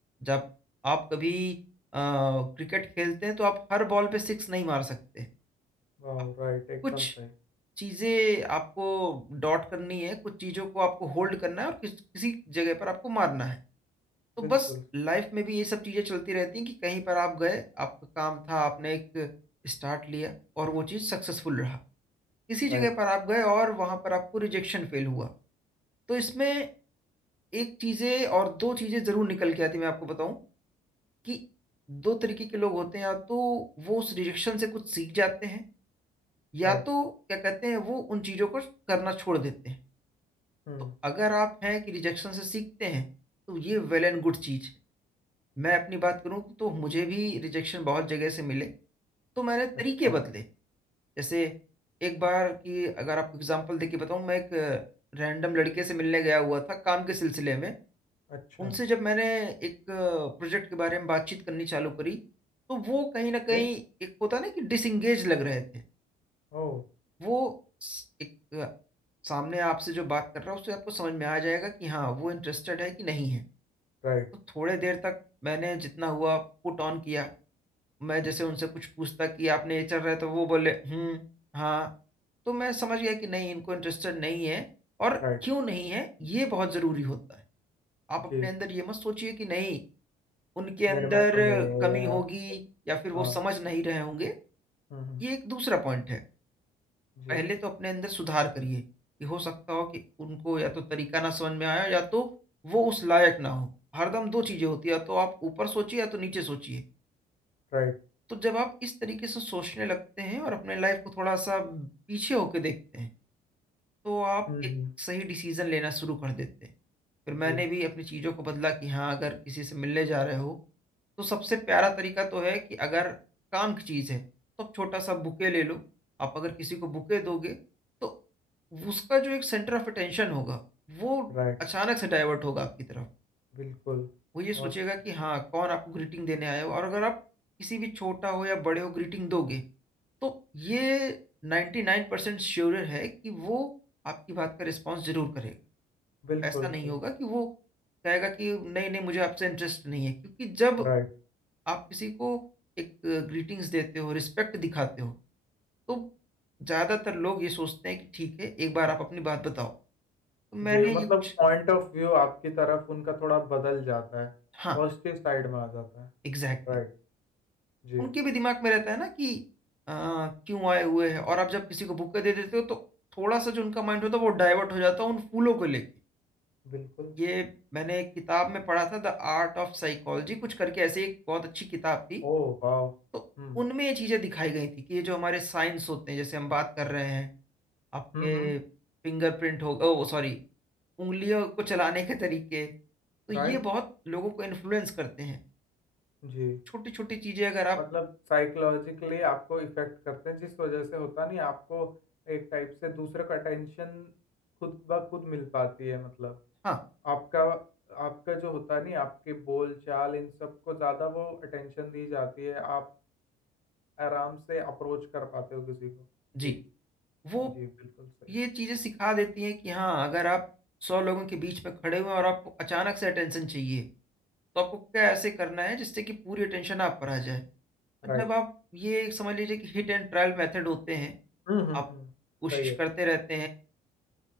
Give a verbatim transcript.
जब आप कभी अ, क्रिकेट खेलते हैं तो आप हर बॉल पे सिक्स नहीं मार सकते। वाओ! राइट, एकदम कुछ सही। चीज़ें आपको डॉट करनी है, कुछ चीज़ों को आपको होल्ड करना है और किस किसी जगह पर आपको मारना है। तो बस बिल्कुल। लाइफ में भी ये सब चीज़ें चलती रहती हैं कि कहीं पर आप गए, आपका काम था, आपने एक स्टार्ट लिया और वो चीज़ सक्सेसफुल रहा। किसी जगह राइट। पर आप गए और वहाँ पर आपको रिजेक्शन फ़ेल हुआ। तो इसमें एक चीज़ें और दो चीज़ें ज़रूर निकल के आती हैं, मैं आपको बताऊँ कि दो तरीके के लोग होते हैं, या तो वो उस रिजेक्शन से कुछ सीख जाते हैं, या राइट। तो क्या कहते हैं, वो उन चीज़ों को करना छोड़ देते हैं। तो हुँ। अगर आप हैं कि रिजेक्शन से सीखते हैं, तो ये वेल एंड गुड चीज़ है। मैं अपनी बात करूँ तो मुझे भी रिजेक्शन बहुत जगह से मिले, तो मैंने तरीके अच्छा। बदले। जैसे एक बार की अगर आपको एग्ज़ाम्पल देके बताऊँ, मैं एक रैंडम लड़के से मिलने गया हुआ था काम के सिलसिले में। अच्छा। उनसे जब मैंने एक प्रोजेक्ट के बारे में बातचीत करनी चालू करी, तो वो कहीं न ओके। कहीं, एक होता है ना कि डिसएंगेज लग रहे थे। ओह! वो स एक अ, सामने आपसे जो बात कर रहा है उससे आपको समझ में आ जाएगा कि हाँ, वो इंटरेस्टेड है कि नहीं है। राइट। तो थोड़े देर तक मैंने जितना हुआ पुट ऑन किया। मैं जैसे उनसे कुछ पूछता कि आपने ये चल रहा है, तो वो बोले हुँ, हाँ। तो मैं समझ गया कि नहीं, इनको इंटरेस्टेड नहीं है, और राइट। क्यों नहीं है ये बहुत ज़रूरी होता है। आप जी। अपने अंदर ये मत सोचिए कि नहीं, उनके मेरे में अंदर तो नहीं है कमी या होगी या फिर वो हाँ। समझ नहीं रहे होंगे, हुँ, हुँ। ये एक दूसरा पॉइंट है। जी। पहले तो अपने अंदर सुधार करिए, कि हो सकता हो कि उनको या तो तरीका ना समझ में आया, या तो वो उस लायक ना हो। हरदम दो चीज़ें होती हैं, या तो आप ऊपर सोचिए या तो नीचे सोचिए। राइट। तो जब आप इस तरीके से सोचने लगते हैं और अपने लाइफ को थोड़ा-सा पीछे होके देखते हैं, तो आप हुँ, एक हुँ। सही डिसीज़न लेना शुरू कर देते हैं। फिर जी। मैंने भी अपनी चीज़ों को बदला कि हाँ, अगर किसी से मिलने जा रहे हो, तो सबसे प्यारा तरीका तो है कि अगर काम की चीज़ है, तो आप छोटा-सा बुके ले लो। आप अगर किसी को बुके दोगे, तो उसका जो एक सेंटर ऑफ अटेंशन होगा, वो राइट। अचानक से डाइवर्ट होगा आपकी तरफ। बिल्कुल। वो ये और सोचेगा कि हाँ, कौन आपको ग्रीटिंग देने आया हो, और अगर आप किसी भी छोटा हो या बड़े हो ग्रीटिंग दोगे, तो ये नाइंटी नाइन परसेंट श्योर है कि वो आपकी बात का रिस्पॉन्स ज़रूर करेगा। ऐसा बिल्कुल, नहीं होगा बिल्कुल। कि वो कहेगा कि नहीं, नहीं मुझे आपसे इंटरेस्ट नहीं है। क्योंकि जब राइट। आप किसी को एक ग्रीटिंग्स देते हो, रिस्पेक्ट दिखाते हो, तो ज़्यादातर लोग ये सोचते हैं कि ठीक है, एक बार आप अपनी बात बताओ। तो जी, मैंने ये मतलब कुछ, पॉइंट ऑफ व्यू आपकी तरफ उनका थोड़ा बदल जाता है, हाँ, पॉज़िटिव साइड में आ जाता है। एग्ज़ैक्टली। राइट। जी। उनके भी दिमाग में रहता है ना कि अ, क्यों आए हुए हैं, और आप जब किसी को बुक दे देते हो, तो थोड़ा-सा जो उनका माइंड होता है वो डाइवर्ट हो जाता है उन फूलों को लेके। बिल्कुल। ये मैंने एक किताब में पढ़ा था, द आर्ट ऑफ साइकोलॉजी कुछ करके, ऐसे एक बहुत अच्छी किताब थी। Oh wow! तो हुँ। उनमें ये चीज़ें दिखाई गई थी कि ये जो हमारे साइन्स होते हैं, जैसे हम बात कर रहे हैं, हुँ, हुँ। आपके फिंगरप्रिंट हो, ओह सॉरी, उँगलियों को चलाने के तरीके, तो ये राइट। बहुत लोगों को इन्फ्लुएंस करते हैं। जी। छोटी-छोटी चीज़ें अगर आप, मतलब साइकोलॉजिकली आपको इफ़ेक्ट करते हैं, जिस वज़ह से होता नहीं आपको एक टाइप से दूसरे का अटेंशन खुद ब खुद मिल पाती है मतलब। हाँ, आपका आपका जो होता नहीं आपके बोल-चाल इन सब को ज़्यादा वो अटेंशन दी जाती है, आप आराम से अप्रोच कर पाते हो किसी को। जी। जी। वो जी, बिल्कुल सही। ये चीज़ें सिखा देती हैं कि हाँ, अगर आप सौ लोगों के बीच में खड़े हुए हैं और आपको अचानक से अटेंशन चाहिए, तो आपको क्या ऐसे करना है जिससे कि पूरी अटेंशन आप पर आ जाए। तो जब राइट। आप ये समझ लीजिए कि हिट एंड ट्रायल मेथड होते हैं, हुँ, हुँ, आप हुँ। कोशिश सही है। करते रहते हैं,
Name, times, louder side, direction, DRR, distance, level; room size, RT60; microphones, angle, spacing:
voice 1, 0.8-1.6 1.9-5.3 6.8-7.1 7.8-13.6 14.4-17.9 18.2-19.3 19.6-21.8 22.5-25.3 26.1-26.7 27.5-30.4 31.2-31.4 31.9-35.6 36.5-39.7 41.0-43.0 43.5-44.7 45.6-48.7 49.4-50.4 51.2-51.5 52.0-54.8 55.1-57.7 58.6-62.2 62.7-63.8 64.2-65.6 67.2-67.5 67.8-68.0 68.5-68.7 69.2-73.4 74.6-75.1 75.4-77.3 78.0-81.2 81.5-81.9 82.5-84.7 85.0-87.2 88.1-89.8 90.6-92.6 92.9-94.3 95.2-96.2 97.3-98.8 99.2-102.3 102.6-106.8 108.3-113.1 114.0-114.7 115.0-116.5 117.3-120.6 121.2-123.1 123.5-124.2 124.6-125.8 126.2-127.6 128.0-128.1 128.7-130.6 130.9-131.3 131.6-133.1 134.3-137.2 137.6-139.6 140.2-141.2 141.4-143.7 144.0-145.6 146.4-147.5 148.0-150.1 150.4-150.9 151.7-152.4 152.8-155.1 155.9-156.1 156.6-159.7 160.5-161.1 164.5-164.8 166.2-166.6 168.0-169.4 169.9-172.8 173.2-175.8 177.2-182.2 183.5-187.3 187.9-188.6 189.0-190.4 191.0-192.7 193.3-195.4 196.7-197.8 206.6-206.8 216.3-216.5 217.2-217.5 218.3-220.4 220.8-223.8 224.6-227.4 228.0-228.5 228.7-231.1 231.7-231.8 232.4-233.5, equal, 5° right, 6 dB, 0.4 m, -30 dB
voice 2, 6.0-7.3 14.4-14.8 22.7-22.9 36.6-36.8 40.7-40.9 50.0-50.1 58.3-58.7 63.5-63.6 66.5-66.8 74.0-74.3 85.2-85.4 88.3-88.5 90.9-92.2 93.1-93.3 94.9-95.2 97.2-97.4 107.7-107.9 114.5-114.9 117.3-117.6 131.3-131.6 133.5-134.1 134.5-134.7 146.2-147.0 150.8-151.0 160.7-164.3 164.7-166.1 166.7-166.9 167.8-168.1 176.7-177.1 182.2-182.9 183.4-183.6 188.1-188.5 193.3-193.6 196.2-196.6 197.8-201.9 202.3-204.1 204.6-206.4 207.0-207.6 207.9-212.8 214.0-215.9 216.4-216.6 217.6-217.7 218.0-218.3 228.0-228.2 231.5-232.0 232.5-232.8, left 5 dB, 50° left, 9 dB, 0.5 m, -30 dB
2.9 x 2.8 x 3.1 m, 0.34 s
cardioid pair, 110°, 17 cm